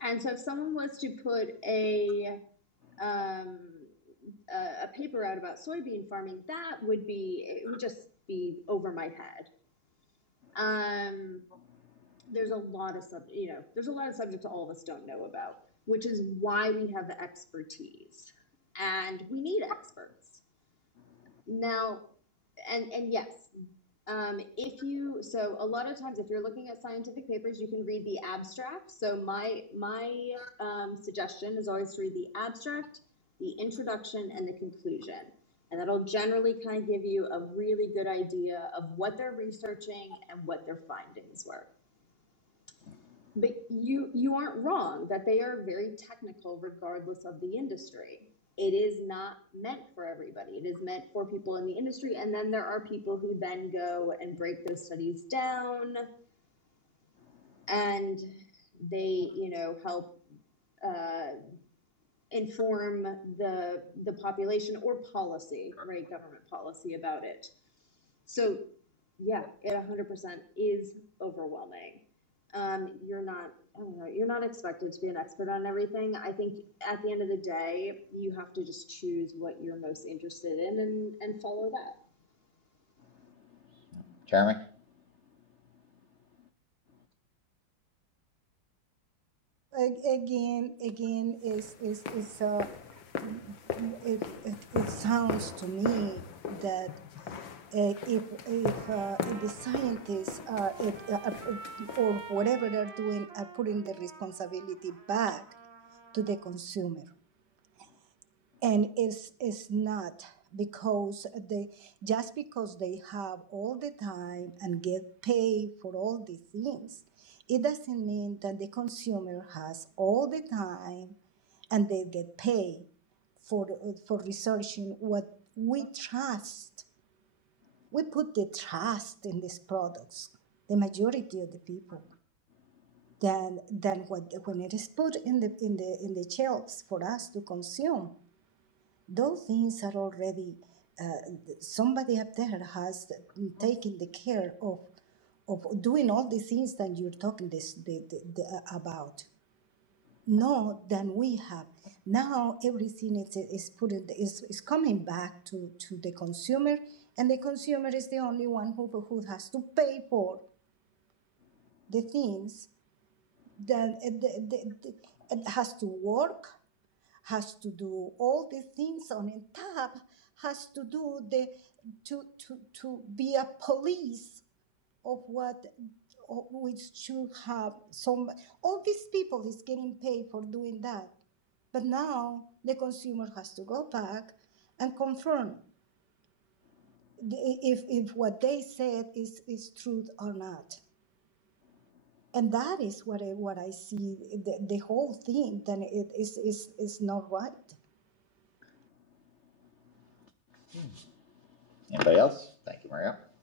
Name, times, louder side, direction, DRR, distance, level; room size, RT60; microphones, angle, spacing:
voice 1, 0.0-2.4 3.0-3.9 4.2-7.9 8.3-9.4 10.5-11.4 12.3-15.5 15.9-17.9 18.2-18.3 18.7-20.1 21.5-22.0 22.6-23.3 23.5-23.7 24.1-32.8 33.4-35.3 35.7-41.6 43.3-48.2 48.6-56.1 57.7-58.4 58.8-60.0 60.3-60.4 60.8-61.6 62.3-67.4 68.3-68.6 69.2-70.9 71.2-71.9 72.5-76.5 76.8-81.9, left 2 dB, 35° left, 10 dB, 1.3 m, -34 dB
voice 2, 89.7-92.7 93.2-96.2 96.5-96.9 97.7-105.4 106.1-107.1 108.6-116.9 117.2-121.1 121.7-122.8 123.5-125.3 125.6-126.7 127.9-130.3 130.7-132.0 133.2-138.1 139.1-140.6 141.0-144.8 145.5-149.1 150.3-151.6 152.1-160.4 161.9-162.6 163.6-164.9 165.3-166.6 167.2-169.9 170.4-171.5 171.8-174.3 175.0-175.9 176.2-181.1 181.7-184.2 184.8-185.6 187.2-190.8 192.3-197.5, right 8 dB, 60° right, 15 dB, 1.5 m, -32 dB
Steps Parquet And Concrete, 91.5-102.6, left 7 dB, 70° left, 2.1 m, -39 dB
Trumpet, 98.6-106.6, right 4 dB, 30° right, 2.0 m, -48 dB
voice 3, 200.7-201.0 201.9-203.1, left 5 dB, 50° left, 11 dB, 0.9 m, -27 dB
20.5 x 15.0 x 4.4 m, 0.43 s
omnidirectional pair, 2.2 m